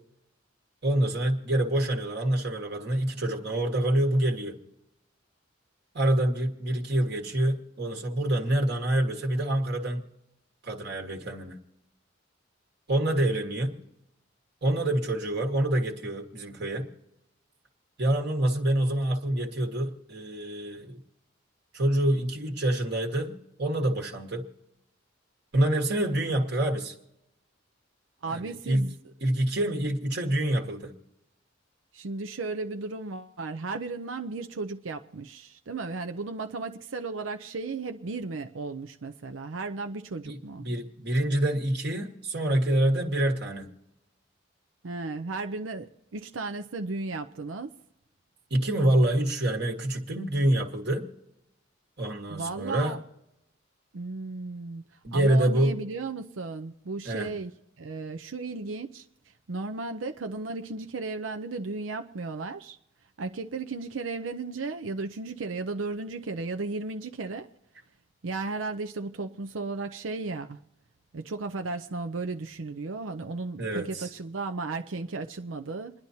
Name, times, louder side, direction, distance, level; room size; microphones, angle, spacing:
voice 1, 0.8-4.6 5.9-10.0 10.6-11.6 12.9-13.8 14.6-16.9 18.0-21.0 21.7-23.3 23.6-24.4 25.5-26.9 28.3-28.9 29.2-30.9 40.3-43.7 48.5-51.1 52.0-53.0 55.0-55.7 57.0-57.3 73.6-74.1, right 1 dB, 55° right, 1.4 m, -26 dB
voice 2, 28.2-28.9 31.9-40.7 44.8-47.7 52.3-53.0 53.9-54.8 55.1-57.5 57.8-59.1 59.5-62.8 63.2-67.5 68.2-70.6 71.1-75.9, right 3 dB, 90° right, 0.6 m, -35 dB
28.0 x 10.5 x 2.8 m
head